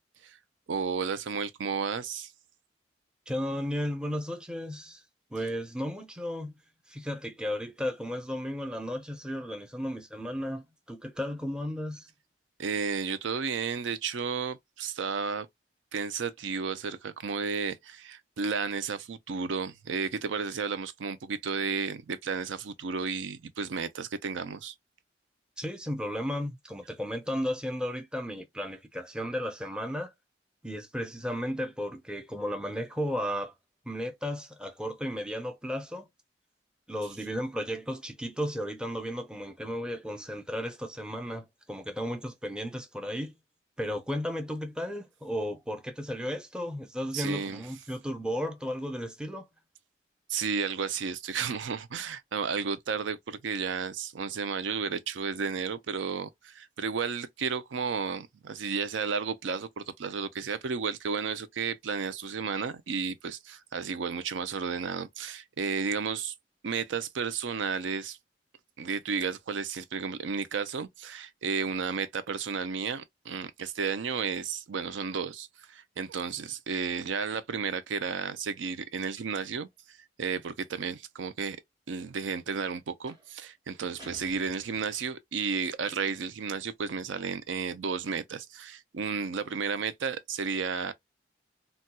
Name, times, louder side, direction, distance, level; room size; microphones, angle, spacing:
voice 1, 0.7-2.3 12.6-15.5 15.9-24.7 47.1-47.6 50.3-66.3 66.6-68.2 68.8-81.6 81.9-90.9, right 5 dB, 85° right, 0.5 m, -33 dB
voice 2, 3.3-5.0 5.3-6.5 6.9-12.1 25.6-30.1 30.6-33.5 33.9-36.1 36.9-43.3 43.8-49.5, equal, 5° right, 0.5 m, -34 dB
sound 1, 79.2-79.7 83.1-83.4 84.0-85.1, equal, 20° right, 0.9 m, -53 dB
4.1 x 2.3 x 2.2 m
head